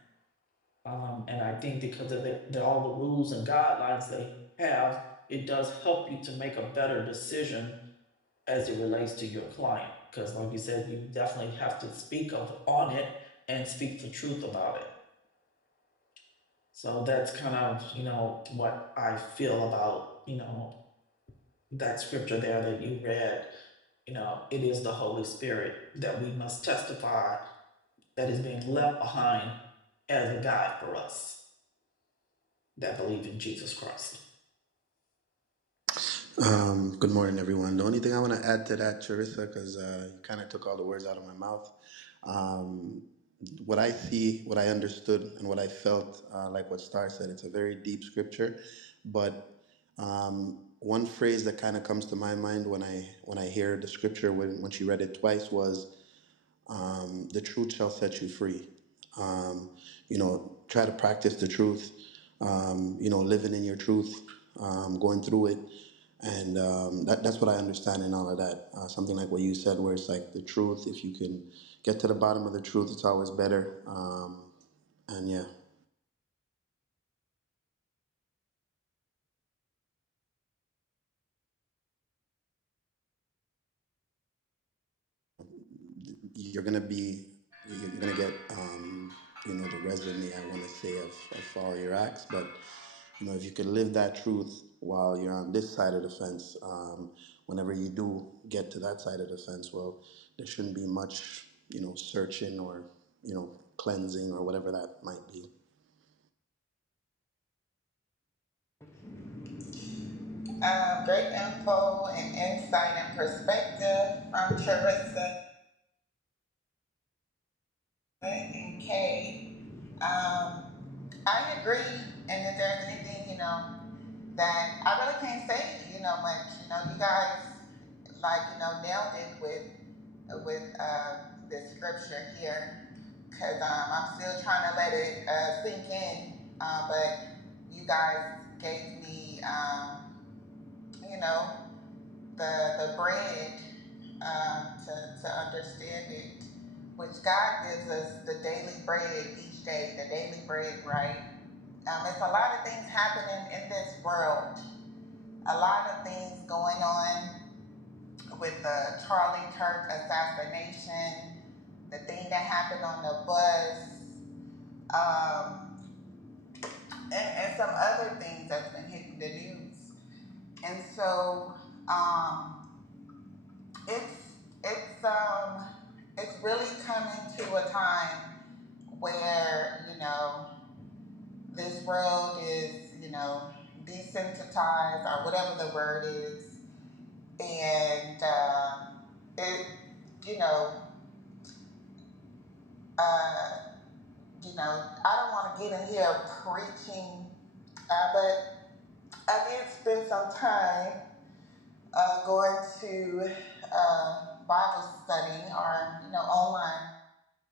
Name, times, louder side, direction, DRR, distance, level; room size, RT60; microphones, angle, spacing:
voice 1, 0.8-4.3 4.6-5.0 5.3-7.7 8.5-14.8 16.7-20.0 20.3-20.7 21.7-23.7 24.1-27.4 28.2-29.5 30.1-31.3 32.8-34.1, left 1 dB, 45° left, 3 dB, 0.8 m, -31 dB
voice 2, 35.9-41.6 41.9-43.0 43.4-49.4 50.0-50.5 50.8-55.8 56.7-58.6 59.1-60.4 60.7-65.9 66.2-74.5 75.1-75.5 85.5-87.2 87.6-89.1 89.4-101.4 101.7-102.8 103.2-103.5 103.8-105.5, right 6 dB, 75° right, 13 dB, 0.3 m, -31 dB
sound 1, 87.5-93.2, equal, 15° right, 1.6 m, -46 dB
voice 3, 109.0-115.3 118.2-198.8 199.1-201.1 201.3-206.8, left 1 dB, 15° left, 0 dB, 0.7 m, -32 dB
8.6 x 3.4 x 3.3 m, 0.81 s
head